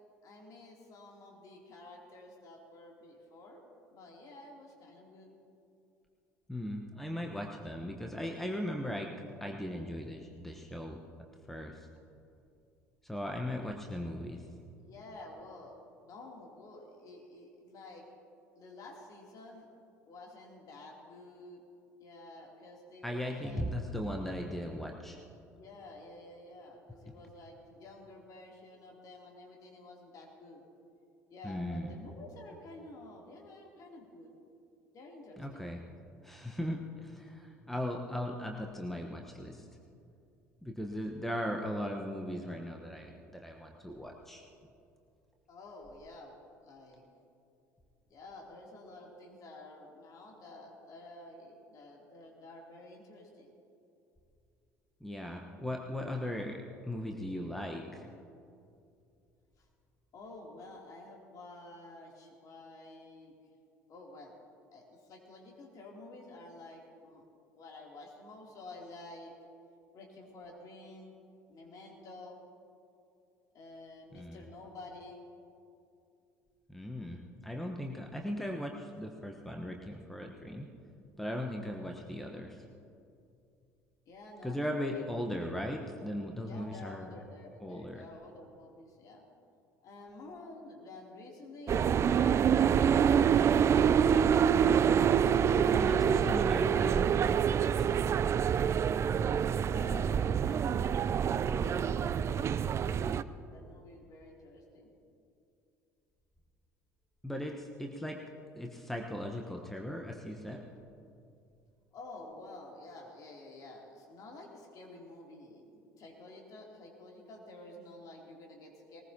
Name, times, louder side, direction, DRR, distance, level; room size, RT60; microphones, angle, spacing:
voice 1, 0.2-3.6 3.9-5.3 14.8-18.1 18.5-19.7 20.1-21.6 22.0-23.7 25.5-30.6 31.3-34.3 34.9-35.7 45.5-47.0 48.1-53.5 59.6-59.7 60.1-63.3 63.9-64.4 64.7-67.2 67.5-69.3 69.9-71.1 71.5-72.4 73.5-75.2 84.1-85.0 86.4-89.2 89.8-94.4 99.7-103.2 103.5-104.9 111.9-119.0, left 2 dB, 45° left, -1 dB, 3.0 m, -50 dB
voice 2, 6.5-9.1 9.4-11.0 11.5-11.9 13.0-14.4 23.0-25.2 31.4-31.9 35.4-35.8 36.2-39.7 40.6-44.4 55.0-58.0 74.1-74.4 76.7-80.7 81.2-82.6 84.4-87.1 87.6-88.0 95.6-97.8 107.2-108.2 108.6-110.6, left 1 dB, 5° left, 2 dB, 1.1 m, -38 dB
sound 1, 91.7-103.2, right 8 dB, 30° right, 0.4 m, -26 dB
20.5 x 19.5 x 2.9 m, 2.5 s
figure-of-eight pair, 60°, 9 cm